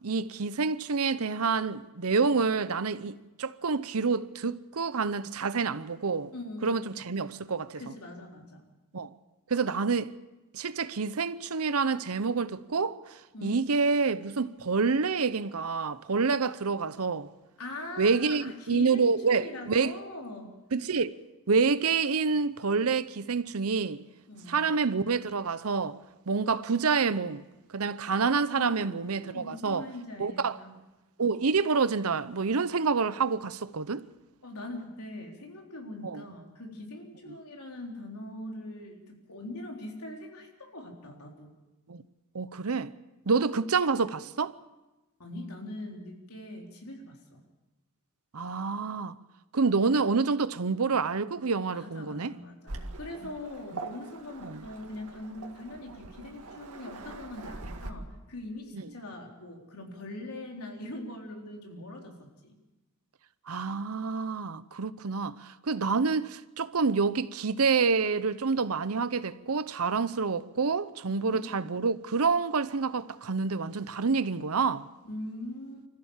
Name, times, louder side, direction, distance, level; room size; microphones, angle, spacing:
voice 1, 0.0-6.3 6.6-7.8 8.9-9.1 9.5-10.1 10.5-13.0 13.4-17.3 18.0-20.0 20.7-21.2 21.5-24.0 24.5-26.0 26.3-27.4 27.7-29.8 30.2-30.6 31.2-34.0 36.0-36.2 41.9-42.0 42.3-42.9 43.3-44.5 48.3-49.1 49.5-52.3 53.7-53.8 54.4-54.6 58.7-58.8 63.5-74.9, right 4 dB, 75° right, 0.8 m, -28 dB
voice 2, 6.3-6.9 7.8-8.6 13.3-13.6 17.6-20.6 24.3-24.6 28.5-30.7 34.4-41.5 45.2-47.4 51.7-62.6 71.1-71.4 75.0-75.9, left 1 dB, 80° left, 4.0 m, -42 dB
Waves surf, 52.7-57.9, right 3 dB, 90° right, 1.9 m, -43 dB
25.5 x 14.5 x 7.3 m
head